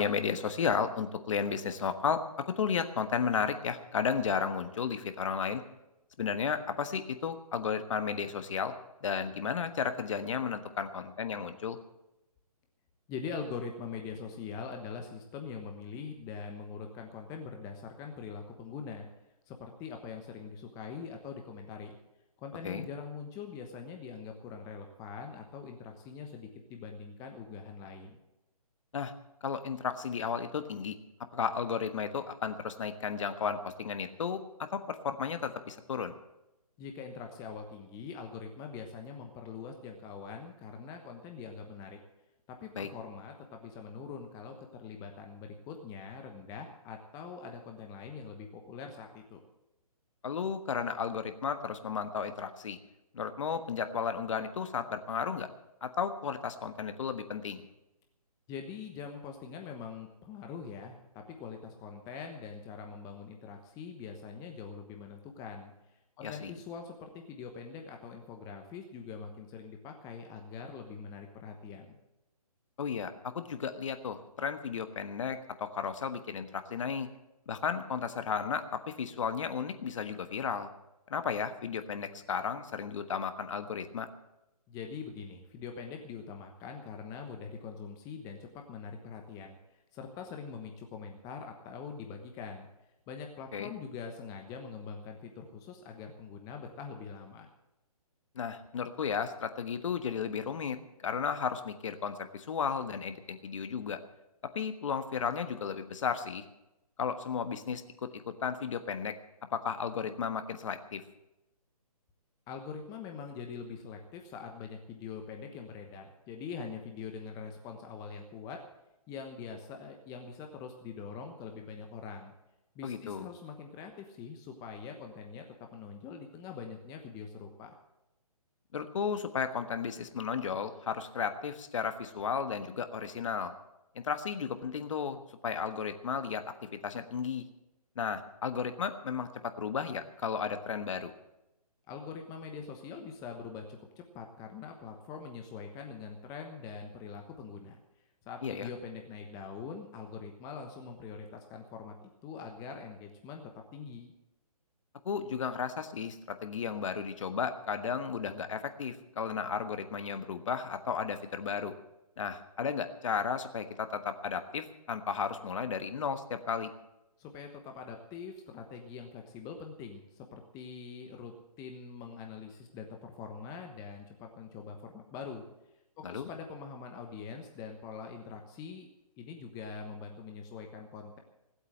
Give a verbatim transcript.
Di media sosial untuk klien bisnis lokal, aku tuh lihat konten menarik ya, kadang jarang muncul di feed orang lain. Sebenarnya apa sih itu algoritma media sosial dan gimana cara kerjanya menentukan konten yang muncul? Jadi algoritma media sosial adalah sistem yang memilih dan mengurutkan konten berdasarkan perilaku pengguna, seperti apa yang sering disukai atau dikomentari. Konten yang Oke, jarang muncul biasanya dianggap kurang relevan atau interaksinya sedikit dibandingkan unggahan lain. nah kalau interaksi di awal itu tinggi, apakah algoritma itu akan terus naikkan jangkauan postingan itu atau performanya tetap bisa turun? Jika interaksi awal tinggi, algoritma biasanya memperluas jangkauan karena konten dianggap menarik. Tapi Baik, performa tetap bisa menurun kalau keterlibatan berikutnya rendah atau ada konten lain yang lebih populer saat itu. lalu karena algoritma terus memantau interaksi, menurutmu penjadwalan unggahan itu sangat berpengaruh nggak? Atau kualitas konten itu lebih penting? Jadi jam postingan memang pengaruh ya, tapi kualitas konten dan cara membangun interaksi biasanya jauh lebih menentukan. Ya Konten sih. visual seperti video pendek atau infografis juga makin sering dipakai agar lebih menarik perhatian. Oh iya, aku juga lihat tuh tren video pendek atau karosel bikin interaksi naik. Bahkan konten sederhana tapi visualnya unik bisa juga viral. Kenapa ya video pendek sekarang sering diutamakan algoritma? Jadi begini, video pendek diutamakan karena mudah dikonsumsi dan cepat menarik perhatian, serta sering memicu komentar atau dibagikan. Banyak platform Oke. juga sengaja mengembangkan fitur khusus agar pengguna betah lebih lama. Nah, menurutku ya strategi itu jadi lebih rumit karena harus mikir konsep visual dan editing video juga. Tapi peluang viralnya juga lebih besar sih. Kalau semua bisnis ikut-ikutan video pendek, apakah algoritma makin selektif? Algoritma memang jadi lebih selektif saat banyak video pendek yang beredar. Jadi hanya video dengan respons awal yang kuat yang biasa yang bisa terus didorong ke lebih banyak orang. Oh Bisnis gitu. harus semakin kreatif sih supaya kontennya tetap menonjol di tengah banyaknya video serupa. Menurutku supaya konten bisnis menonjol harus kreatif secara visual dan juga orisinal. Interaksi juga penting tuh supaya algoritma lihat aktivitasnya tinggi. Nah, algoritma memang cepat berubah ya kalau ada tren baru. Algoritma media sosial bisa berubah cukup cepat karena platform menyesuaikan dengan tren dan perilaku pengguna. Saat Iya ya. video pendek naik daun, algoritma langsung memprioritaskan format itu agar engagement tetap tinggi. Aku juga ngerasa sih strategi yang baru dicoba kadang udah gak efektif kalau nah algoritmanya berubah atau ada fitur baru. Nah, ada nggak cara supaya kita tetap adaptif tanpa harus mulai dari nol setiap kali? Supaya tetap adaptif, strategi yang fleksibel penting, seperti rutin menganalisis data performa dan cepat mencoba format baru. Fokus Lalu, pada pemahaman audiens dan pola interaksi ini juga membantu menyesuaikan konten.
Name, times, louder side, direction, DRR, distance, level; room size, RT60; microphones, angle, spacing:
voice 1, 0.0-5.6 6.2-11.8 22.6-22.9 28.9-29.1 29.4-31.0 31.3-36.2 42.8-42.9 50.2-52.8 53.1-55.5 55.8-57.6 66.2-66.5 72.8-77.1 77.5-80.7 81.1-84.1 93.5-93.7 98.3-104.0 104.5-106.4 107.0-109.1 109.5-111.0 122.8-123.3 128.7-133.5 133.9-136.4 136.7-137.5 138.0-141.1 148.4-148.7 155.0-161.7 162.2-166.7 176.0-176.3, left 6 dB, 55° left, 9 dB, 1.4 m, -34 dB
voice 2, 13.1-19.1 19.5-22.0 22.4-28.2 36.8-42.0 42.5-49.4 58.5-72.0 84.7-92.7 93.1-97.5 112.5-118.6 119.1-122.3 122.7-127.8 141.9-147.8 148.3-153.4 153.7-154.1 167.2-175.4 176.0-178.9 179.2-181.2, left 6 dB, 15° left, 4 dB, 1.1 m, -43 dB
18.5 x 8.1 x 7.8 m, 0.94 s
figure-of-eight pair, 145°, 20 cm